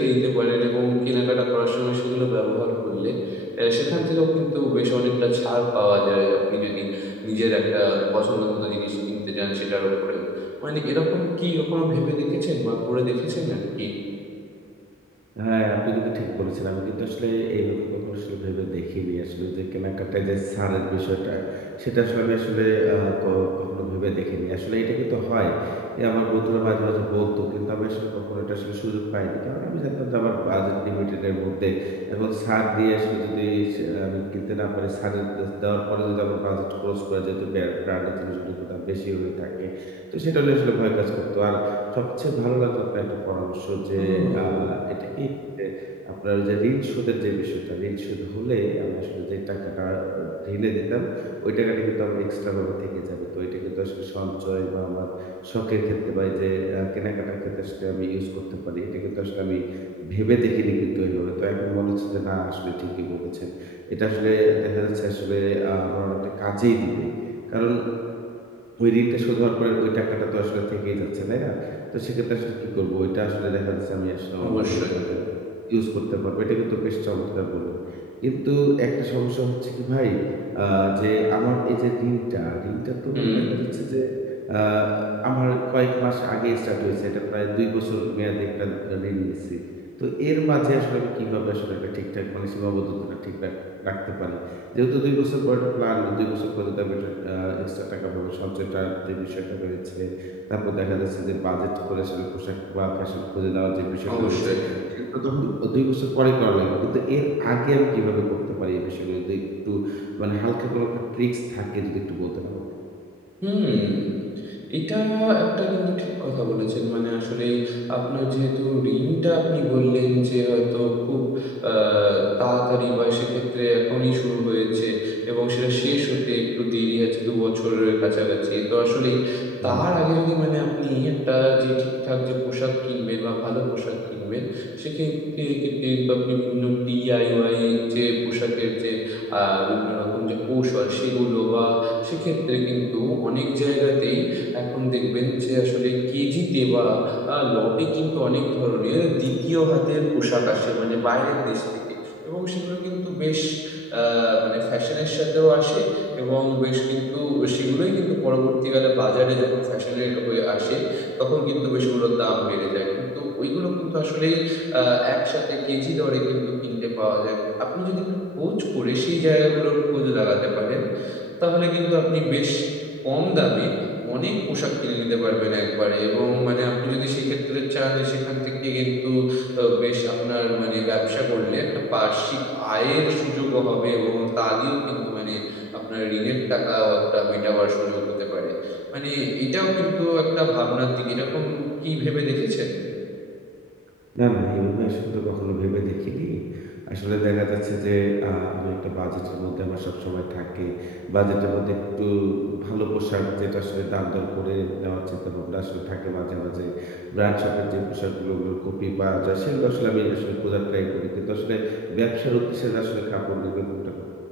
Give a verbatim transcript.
নিতে পারেন এবং কেনাকাটা করার সময় সেগুলো ব্যবহার করলে অ্যা সেখান থেকেও কিন্তু বেশ অনেকটা ছাড় পাওয়া যায় আপনি যদি নিজের একটা পছন্দমতো জিনিস কিনতে যান সেটার উপরে। মানে এরকম কি কখনো ভেবে দেখেছেন বা করে দেখেছেন নাকি? হ্যাঁ, আপনি কিন্তু ঠিক বলেছেন। আমি কিন্তু আসলে এইভাবে কখনো আসলে ভেবে দেখিনি। আসলে যে কেনাকাটায় যে ছাড়ের বিষয়টা, সেটা আসলে আমি আসলে আ ক কখনো ভেবে দেখিনি। আসলে এটা কিন্তু হয়। এ আমার বন্ধুরা মাঝে, মাঝে বলত কিন্তু আমি আসলে কখনো এটা আসলে সুযোগ পাইনি। কারণ আমি জানতাম যে আমার বাজেট লিমিটেড এর মধ্যে। এখন ছাড় দিয়ে আসলে যদি সে আমি কিনতে না পারি, ছাড়ের দে দেওয়ার পরে যদি আমার বাজেট ক্রস করে যেহেতু ব্রা ব্র্যান্ডের জিনিসগুলোর একটু দাম বেশি হয়ে থাকে। তো সেটা হলে আসলে ভয় কাজ করত। আর সবচেয়ে ভালো লাগলো আপনার একটা পরামর্শ যে আ হুম, এটা কি যে আপনার ওই যে ঋণ শোধের যে বিষয়টা, ঋণ শোধ হলে আমি আসলে যে টাকাটা ঋণে দিতাম, ওই টাকাটা কিন্তু আমার এক্সট্রা ভাবে থেকে যাবে। তো এটা কিন্তু আসলে সঞ্চয় বা আমার শখের ক্ষেত্রে বা এই যে আ কেনাকাটার ক্ষেত্রে আসলে আমি ইউজ করতে পারি। এটা কিন্তু আসলে আমি ভেবে দেখিনি কিন্তু এভাবে। তো এখন মনে হচ্ছে যে না আসলে ঠিকই বলেছেন। এটা আসলে দেখা যাচ্ছে আসলে আ আমার অনেকটা কাজেই দিবে। কারণ ওই ঋণটা শোধ হওয়ার পরে ওই টাকাটা তো আসলে থেকেই যাচ্ছে, তাই না? তো সেক্ষেত্রে আসলে কি করব? ওইটা আসলে দেখা যাচ্ছে আমি আসলে অন্যভাবে অবশ্যই। কাজে ইউজ করতে পারবো। এটা কিন্তু বেশ চমৎকার বললেন। কিন্তু একটা সমস্যা হচ্ছে কি ভাই, আ যে আমার এই যে ঋণটা, ঋণটা তো হুম, দেখা যাচ্ছে যে আ আমার কয়েক মাস আগে স্টার্ট হয়েছে। এটা প্রায় দুই বছর মেয়াদি একটা ঋণ নিচ্ছি। তো এর মাঝে আসলে আমি কিভাবে আসলে একটা ঠিকঠাক মানে সীমাবদ্ধতাটা ঠিক রাখ রাখতে পারি? যেহেতু দুই বছর পর একটা প্ল্যান, দুই বছর পরে যদি আমি এটা আ এক্সট্রা টাকা পাবো, সঞ্চয়টার যে বিষয়টা রয়েছে, তারপর দেখা যাচ্ছে যে বাজেট করে আসলে পোশাক বা ফ্যাশন খুঁজে নেওয়ার যে বিষয়টা রয়েছে, অবশ্যই। সেগুলো তখন দুই বছর পরে করা লাগবে। কিন্তু এর আগে আমি কিভাবে করতে পারি এই বিষয়গুলো? যদি একটু মানে হালকা কোনো একটা ট্রিকস থাকে যদি একটু বলতেন আমাকে। হুম, এটা একটা কিন্তু ঠিক কথা বলেছেন। মানে আসলেই আপনার যেহেতু ঋণটা আপনি বললেন যে হয়তো খুব আ তাড়াতাড়ি বা সেক্ষেত্রে এখনই শুরু হয়েছে এবং সেটা শেষ হতে একটু দেরি আছে দুই বছরের কাছাকাছি। তো আসলেই হুম, তার আগে যদি মানে আপনি একটা যে ঠিকঠাক যে পোশাক কিনবেন বা ভালো পোশাক কিনবেন, সেক্ষেত্রে কিন্তু আপনি বিভিন্ন ডি আই ওয়াই যে পোশাকের যে আ বিভিন্ন রকম যে কৌশল সেগুলো বা সেক্ষেত্রে কিন্তু অনেক জায়গাতেই এখন দেখবেন যে আসলে কেজিতে বা আ লটে কিন্তু অনেক ধরনের দ্বিতীয় হাতের পোশাক আসে মানে বাইরের দেশ থেকে এবং সেগুলো কিন্তু বেশ আ মানে ফ্যাশনের সাথেও আসে এবং বেশ কিন্তু সেগুলোই কিন্তু পরবর্তীকালে বাজারে যখন ফ্যাশনের হয়ে আসে তখন কিন্তু বেশ ওগুলোর দাম বেড়ে যায়। কিন্তু ওইগুলো কিন্তু আসলেই আ একসাথে কেজি দরে কিন্তু কিনতে পাওয়া যায়। আপনি যদি একটু খোঁজ করে সেই জায়গাগুলোর খোঁজ লাগাতে পারেন তাহলে কিন্তু আপনি বেশ কম দামে অনেক পোশাক কিনে নিতে পারবেন একবারে এবং মানে আপনি যদি সেক্ষেত্রে চান যে সেখান থেকে কিন্তু আ বেশ আপনার মানে ব্যবসা করলে একটা বার্ষিক আয়ের সুযোগও হবে এবং তা দিয়েও কিন্তু মানে আপনার ঋণের টাকাও একটা মেটাবার সুযোগ হতে পারে। মানে এটাও কিন্তু একটা ভাবনার দিক। এরকম কি ভেবে দেখেছেন? না, না এভাবে আসলে তো কখনো ভেবে দেখিনি। আসলে দেখা যাচ্ছে যে আ আমি একটা বাজেটের মধ্যে আমার সবসময় থাকে। বাজেটের মধ্যে একটু ভালো পোশাক যেটা আসলে দাম দর করে নেওয়ার চিন্তাভাবনা আসলে থাকে মাঝে, মাঝে। ব্র্যান্ড শপের যে পোশাকগুলো ওগুলোর কপি পাওয়া যায় সেগুলো আসলে আমি আসলে খোঁজার ট্রাই করি। কিন্তু আসলে ব্যবসার উদ্দেশ্যে যে আসলে কাপড় নিবো এরকমটা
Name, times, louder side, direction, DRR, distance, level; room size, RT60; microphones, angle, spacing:
voice 1, 0.0-13.9 44.0-44.6 74.4-75.0 83.1-83.5 104.1-104.6 113.4-151.6 152.2-168.0 168.4-172.6 173.0-173.7 174.0-188.0 188.3-192.8, equal, 10° right, -3 dB, 1.4 m, -23 dB
voice 2, 15.4-45.3 45.6-67.1 67.5-67.9 68.8-75.2 75.7-77.8 78.2-80.2 80.5-84.1 84.5-89.6 90.0-93.5 93.8-112.6 129.6-129.8 181.4-181.5 194.1-214.1, right 2 dB, 50° right, 1 dB, 0.6 m, -25 dB
8.5 x 6.8 x 5.4 m, 2.7 s
head